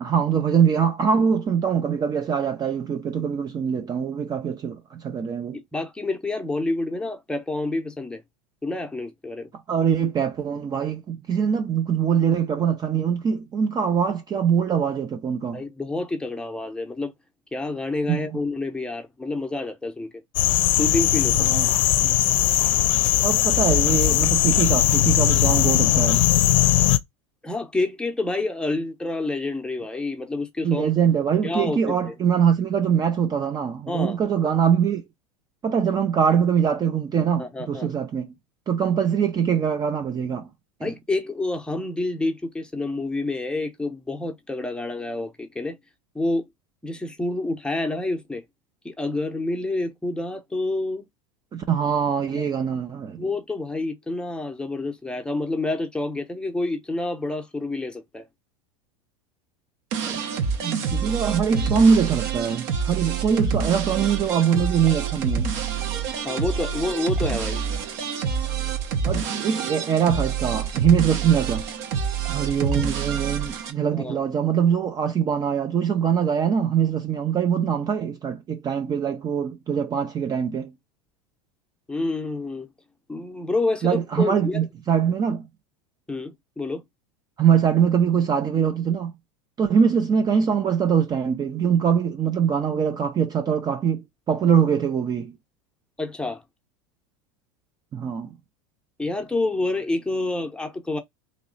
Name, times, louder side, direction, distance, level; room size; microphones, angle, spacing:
voice 1, 0.0-5.6 9.7-15.6 18.1-18.2 21.3-21.7 22.0-22.2 23.2-26.3 30.6-35.0 35.6-38.3 38.7-40.5 40.8-40.9 51.5-53.3 60.0-60.2 60.6-65.5 69.0-71.7 72.2-80.7 83.8-85.5 87.4-89.1 89.6-95.3 97.9-98.4, right 7 dB, 25° right, 0.5 m, -23 dB
voice 2, 5.7-8.2 8.6-9.5 15.5-17.1 17.5-20.1 20.7-21.5 27.4-31.0 31.4-32.1 33.9-34.2 37.4-37.9 40.8-45.8 46.1-46.5 46.8-48.4 48.8-51.1 52.3-52.4 53.2-58.3 66.2-67.6 73.8-74.2 81.9-82.7 83.1-84.6 86.1-86.8 96.0-96.4 99.0-101.0, left 2 dB, 5° left, 0.8 m, -28 dB
sound 1, 20.3-27.0, left 13 dB, 75° left, 0.5 m, -19 dB
sound 2, 59.9-73.7, right 6 dB, 60° right, 1.0 m, -27 dB
3.1 x 3.0 x 3.8 m
supercardioid pair, 115°, 16 cm